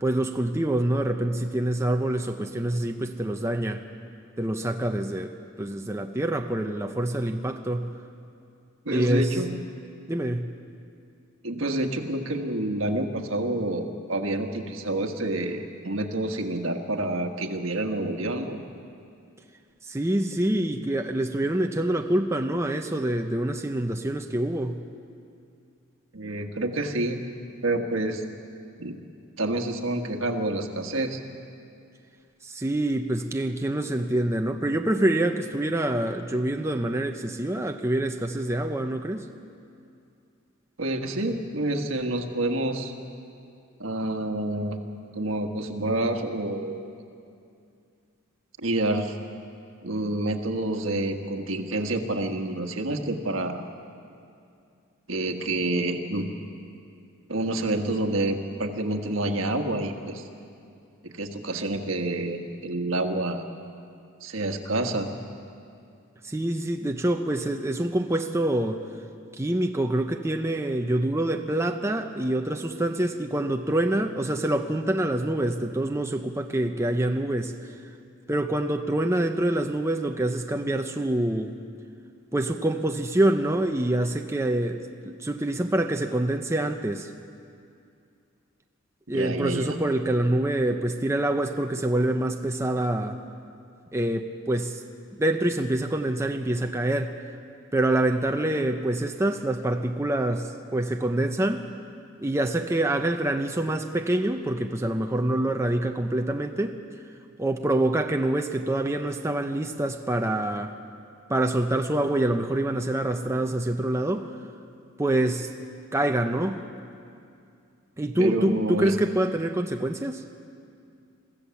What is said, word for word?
pues los cultivos, ¿no? De repente si tienes árboles o cuestiones así, pues te los daña, te los saca desde, pues desde la tierra por el- la fuerza del impacto. Y Pues de hecho, es, dime, pues de hecho creo que el año pasado habían utilizado este un método similar para que lloviera en Nuevo León. sí, sí, y que le estuvieron echando la culpa, ¿no? A eso de, de unas inundaciones que hubo. Eh, creo que sí, pero pues también se estaban quejando de la escasez. Sí, pues quién, quién los entiende, ¿no? Pero yo preferiría que estuviera lloviendo de manera excesiva a que hubiera escasez de agua, ¿no crees? Pues sí, pues eh, nos podemos ah, como acostumbrar o idear mm, métodos de contingencia para inundaciones que para eh, que mm, unos eventos donde prácticamente no haya agua y pues de que esto ocasione que el agua sea escasa. Sí, sí, sí, de hecho, pues es, es un compuesto químico, creo que tiene yoduro de plata y otras sustancias, y cuando truena, o sea, se lo apuntan a las nubes, de todos modos se ocupa que, que haya nubes, pero cuando truena dentro de las nubes lo que hace es cambiar su, pues su composición, ¿no? Y hace que eh, se utilizan para que se condense antes. Y Ya, el ya, proceso ya. por el que la nube pues tira el agua es porque se vuelve más pesada eh, pues dentro y se empieza a condensar y empieza a caer. Pero al aventarle pues estas, las partículas pues se condensan y ya sea que haga el granizo más pequeño, porque pues a lo mejor no lo erradica completamente, o provoca que nubes que todavía no estaban listas para, para soltar su agua y a lo mejor iban a ser arrastradas hacia otro lado, pues caigan, ¿no? ¿Y tú, tú, tú crees Pero que pueda tener consecuencias?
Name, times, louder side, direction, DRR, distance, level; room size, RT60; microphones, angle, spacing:
voice 1, 0.0-3.8 4.4-7.9 8.9-9.4 10.1-10.5 19.8-24.8 32.4-39.3 66.2-68.8 69.3-77.7 78.3-81.6 82.3-87.1 89.1-93.2 93.9-94.8 95.2-97.1 97.7-101.6 102.2-106.8 107.4-110.7 111.3-114.3 115.0-115.5 115.9-116.6 118.0-120.2, right 1 dB, 15° right, 4 dB, 0.6 m, -26 dB
voice 2, 8.8-9.5 11.4-18.6 26.1-27.2 27.6-28.2 28.8-28.9 29.4-31.2 40.8-42.9 43.8-44.8 45.1-46.9 48.6-49.2 49.8-53.6 55.1-56.3 57.3-60.2 61.1-63.4 64.2-65.1 89.1-89.7 118.2-118.9, right 2 dB, 70° right, 4 dB, 1.6 m, -28 dB
24.0 x 15.0 x 7.1 m, 2.4 s
head